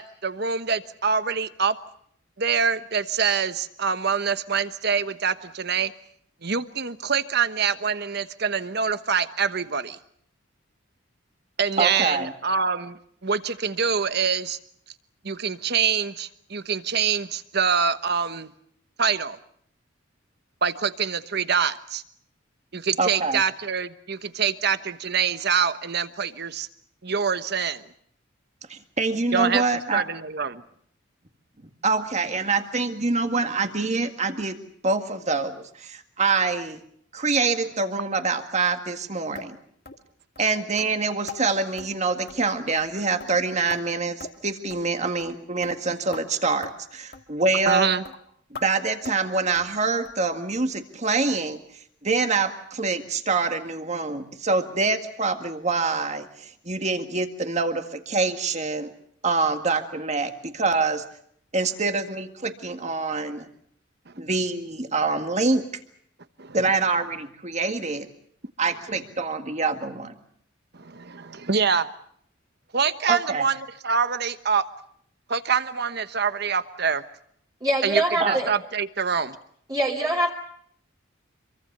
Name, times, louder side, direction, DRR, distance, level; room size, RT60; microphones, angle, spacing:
voice 1, 0.0-1.8 2.4-5.9 6.4-10.0 11.6-14.6 15.2-18.5 19.0-19.4 20.6-22.0 22.7-26.7 27.0-27.9 29.3-29.6 29.9-30.6 47.7-48.0 64.1-64.2 66.4-66.6 70.7-71.9 72.7-74.6 75.3-77.0 77.8-79.4, right 6 dB, 55° right, 12 dB, 1.1 m, -25 dB
voice 2, 11.8-12.3 23.0-23.4 28.7-30.0 31.8-34.6 34.8-36.8 37.1-39.6 40.4-47.9 48.5-51.6 52.0-58.9 59.2-61.0 61.5-63.5 64.2-65.7 66.5-68.1 68.6-70.2 73.1-73.5 78.2-78.4, right 3 dB, 35° right, 7 dB, 1.9 m, -25 dB
sound 1, 39.4-39.5 39.9-40.0 40.4-40.5 40.8-40.9 41.3-41.4 41.8-41.9 42.3-42.5 42.8-42.9 43.2-43.8 44.2-44.4 44.7-44.9 45.2-45.4 45.6-45.8 46.1-46.2 46.6-46.7 47.1-47.3 47.6-47.8 48.0-48.2 48.5-48.7 49.0-49.3 49.6-49.7 50.1-50.2 50.6-50.7 51.1-51.2 51.6-51.7, left 4 dB, 55° left, 1.8 m, -40 dB
voice 3, 77.6-78.5 79.7-80.3, right 1 dB, 20° right, 0 dB, 2.8 m, -23 dB
26.0 x 23.5 x 6.7 m, 0.66 s
head